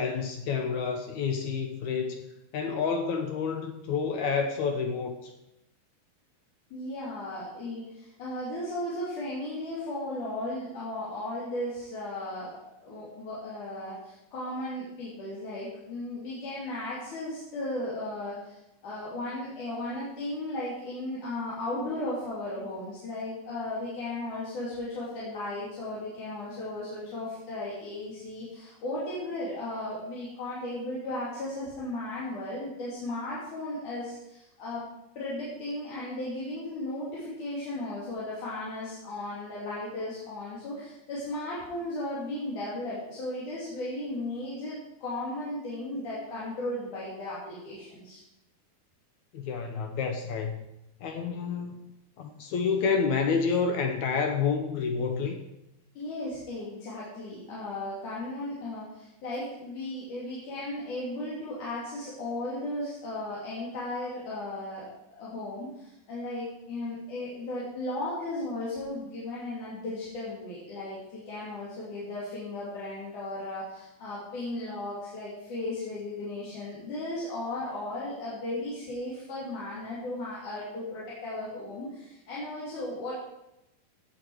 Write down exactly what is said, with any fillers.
fans, cameras, A C, fridge, and all controlled through apps or remotes. Yeah, i- uh, this is also familiar for all uh, all this uh, w- w- uh, common peoples. Like mm, we can access the uh, uh, one uh, one thing like in uh, outdoor of our homes. Like uh, we can also switch off the lights, or we can also switch off the A C. Whatever uh, we can't able to access as the manual, the smartphone is. Uh, predicting, and they're giving the notification also, the fan is on, the light is on. So the smart homes are being developed, so it is very major common thing that controlled by the applications. Yeah, yeah, that's right. And uh, uh, so you can manage your entire home remotely. Yes, exactly. Uh, conven- uh, like we we can able to access all those uh, entire uh, home. Uh, like um, eh, the lock is also given in a digital way. Like we can also give the fingerprint or uh, uh, pin locks, like face recognition. These are all a very safer manner to ha- uh, to protect our home. And also what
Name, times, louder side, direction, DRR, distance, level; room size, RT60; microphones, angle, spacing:
voice 1, 0.0-2.2 2.5-5.3 49.3-50.7 51.0-51.8 52.2-55.4, left 5 dB, 75° left, 5 dB, 1.7 m, -29 dB
voice 2, 6.7-18.6 18.8-34.9 35.2-48.2 56.0-83.1, left 1 dB, 55° left, -8 dB, 3.8 m, -36 dB
16.5 x 7.3 x 4.7 m, 0.89 s
omnidirectional pair, 4.6 m